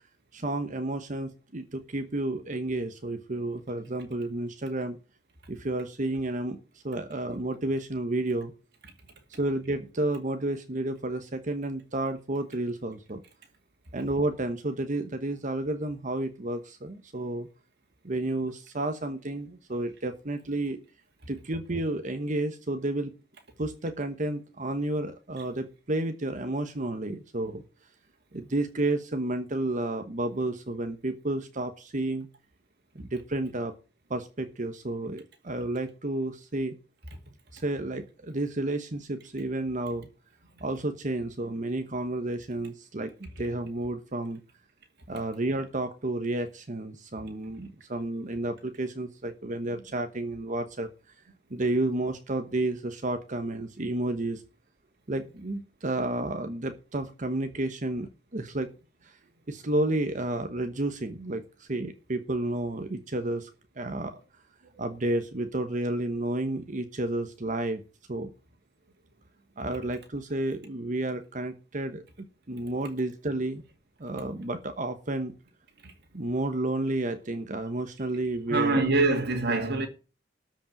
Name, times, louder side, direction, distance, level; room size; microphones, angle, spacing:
voice 1, 0.3-5.0 5.5-8.5 9.3-13.2 13.9-17.5 18.0-20.8 21.3-23.1 23.6-27.6 28.3-32.3 32.9-33.7 34.1-36.8 37.5-40.1 40.6-44.4 45.1-50.9 51.5-54.4 55.1-58.7 59.0-59.2 59.5-63.5 63.8-64.1 64.8-67.8 68.1-68.3 69.6-72.0 72.5-73.6 74.0-75.3 76.1-78.8 79.6-79.7, right 2 dB, 45° right, 1.1 m, -31 dB
voice 2, 78.5-79.9, right 3 dB, 60° right, 2.2 m, -25 dB
13.5 x 5.3 x 8.6 m
head